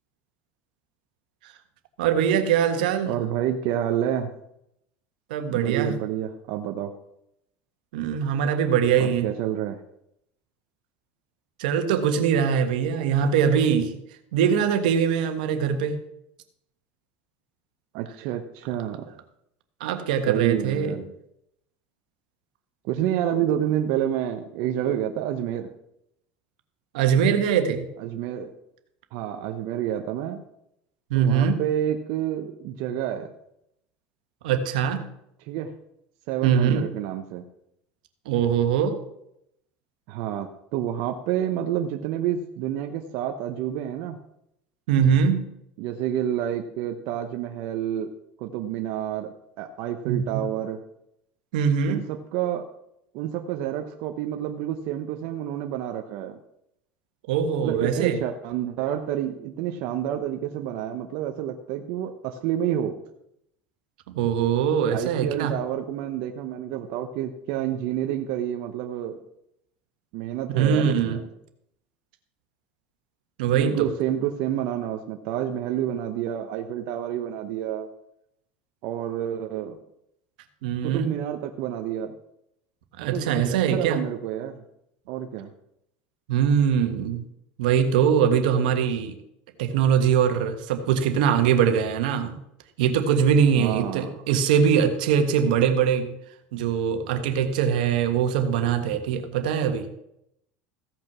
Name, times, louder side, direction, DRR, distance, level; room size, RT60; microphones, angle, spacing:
voice 1, 2.0-3.1 5.3-5.9 7.9-9.3 11.6-13.9 14.3-16.0 19.8-21.1 26.9-27.9 31.1-31.6 34.4-35.0 36.4-36.9 38.2-39.0 44.9-45.4 50.0-50.4 51.5-52.0 57.3-58.2 64.1-65.5 70.5-71.2 73.4-73.9 80.6-81.1 83.0-84.0 86.3-87.2 87.6-89.1 89.6-92.4 92.8-96.1 96.5-99.9, right 7 dB, 85° right, 7 dB, 1.5 m, -22 dB
voice 2, 3.1-4.3 5.5-6.9 9.0-9.8 17.9-19.0 20.3-21.0 22.8-25.7 28.0-28.5 29.1-30.4 31.1-33.3 35.4-35.7 36.3-37.4 40.1-44.2 45.8-48.1 48.4-49.3 49.6-50.8 51.9-52.6 53.1-56.4 57.6-63.0 64.9-69.2 70.1-71.2 73.5-77.9 78.8-79.8 80.8-82.1 83.0-84.6 85.1-85.5 93.5-94.2, right 11 dB, 60° right, 5 dB, 0.9 m, -29 dB
15.5 x 6.0 x 6.1 m, 0.79 s
supercardioid pair, 135°, 4 cm